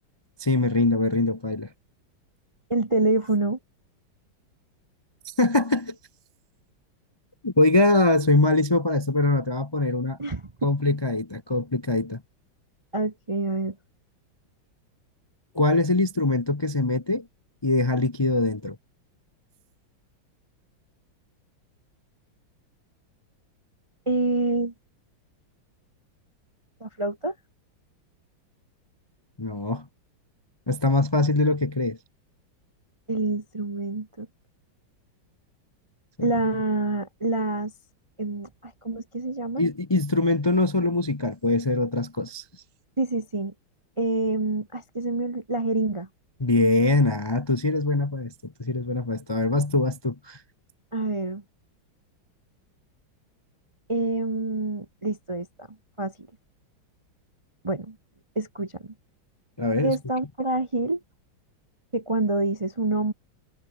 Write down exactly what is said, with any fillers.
Sí, me rindo, me rindo, paila. El teléfono. Oiga, soy malísimo para esto, pero no te voy a poner una complicadita, complicadita. Ok, a ver. ¿Cuál es el instrumento que se mete y deja líquido dentro? Eh, ¿la flauta? No, está más fácil de lo que crees. El instrumento. O sea, La, las, em, ay, ¿cómo es que se llaman? i- i- instrumento no solo musical, puede ser otras cosas. Sí, sí, sí. Em, ay, es que se me olvidó. La jeringa. Bien, ah, tú sí eres buena para esto, tú sí eres buena para esto. A ver, vas tú, vas tú. A ver. em, listo, está. Fácil. Bueno, escúchame. A ver, ¿Qué es escucha. tan frágil que cuando dices un nombre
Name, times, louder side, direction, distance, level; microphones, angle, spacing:
voice 1, 0.4-1.7 5.2-6.0 7.4-10.2 10.6-12.2 15.5-17.3 17.6-18.8 29.4-29.9 30.7-32.0 36.2-36.3 39.6-42.4 46.4-50.4 59.6-60.0, left 2 dB, 25° left, 0.5 m, -23 dB
voice 2, 2.7-3.6 10.2-10.7 12.9-13.8 24.1-24.7 26.8-27.3 33.1-34.3 36.2-37.7 38.2-39.7 43.0-43.5 44.0-46.1 50.9-51.4 53.9-55.7 56.0-56.1 57.6-58.0 58.4-58.9 59.8-61.0 61.9-63.1, right 2 dB, 25° right, 0.6 m, -27 dB
omnidirectional pair, 2.2 m